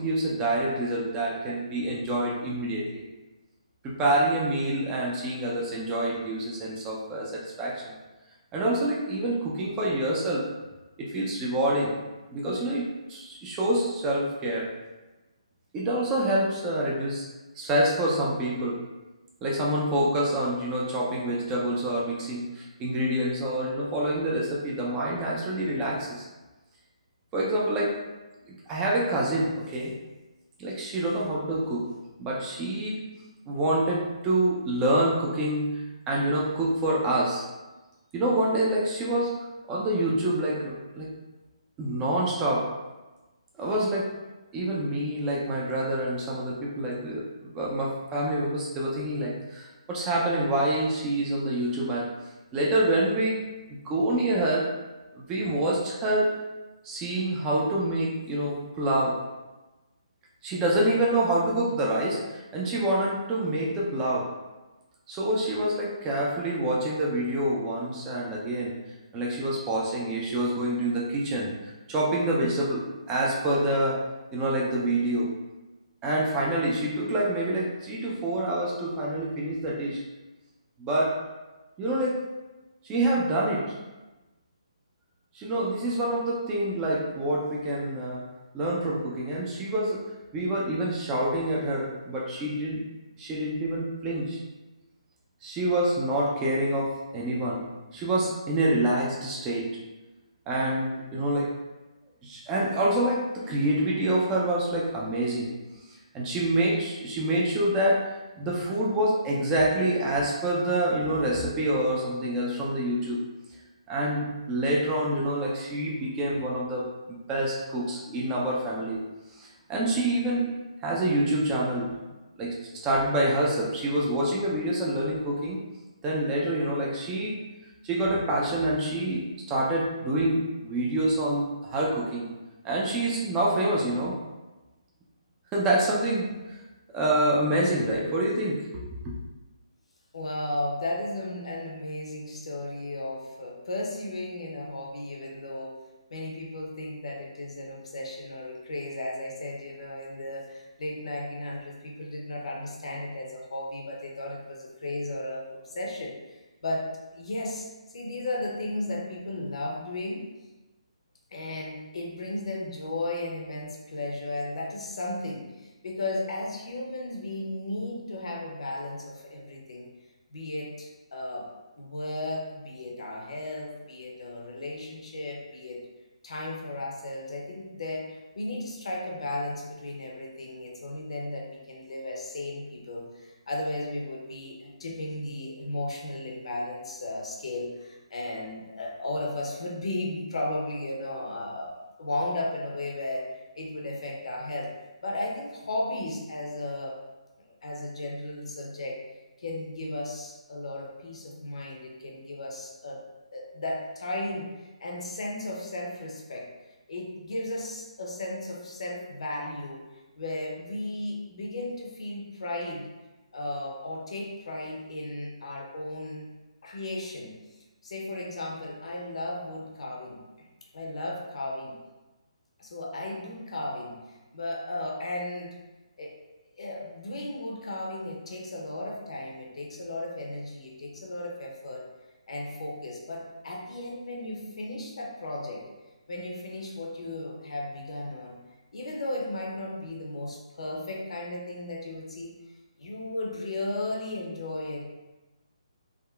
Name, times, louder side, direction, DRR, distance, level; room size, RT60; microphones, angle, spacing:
voice 1, 0.0-3.0 3.8-8.0 8.5-10.5 11.0-12.0 12.3-14.7 15.7-17.3 17.6-18.9 19.4-26.2 27.3-28.0 28.5-30.0 30.6-33.0 33.5-37.4 38.1-41.1 41.8-42.7 43.6-44.1 44.5-47.3 47.5-52.2 52.5-53.4 53.7-54.7 55.1-56.3 56.8-59.2 60.4-64.3 65.1-68.8 69.1-71.5 71.9-74.0 74.3-75.3 76.0-80.0 80.8-81.2 81.8-82.3 82.8-83.8 85.3-88.3 88.5-90.1 90.3-92.8 93.2-94.4 95.4-97.7 97.9-99.8 100.5-101.6 102.2-105.6 106.1-113.3 113.9-119.0 119.4-122.0 122.4-125.6 126.0-127.4 127.8-132.3 132.6-134.2 135.5-136.6 136.9-139.1, right 1 dB, 15° right, -4 dB, 0.4 m, -27 dB
voice 2, 140.1-145.8 146.1-156.9 157.1-157.7 157.9-160.3 161.3-169.9 170.3-171.5 171.8-175.8 176.2-193.3 193.5-194.7 195.0-197.0 197.4-199.0 199.4-203.0 203.3-204.5 204.8-206.5 206.9-209.8 210.2-212.9 213.3-216.3 216.6-217.3 217.8-220.5 220.7-221.8 222.6-225.6 226.0-226.2 226.6-231.8 232.3-235.6 236.1-238.4 238.7-242.3 242.8-244.8, left 1 dB, 65° left, -1 dB, 0.7 m, -35 dB
3.5 x 2.2 x 2.3 m, 1.1 s
figure-of-eight pair, 150°, 3 cm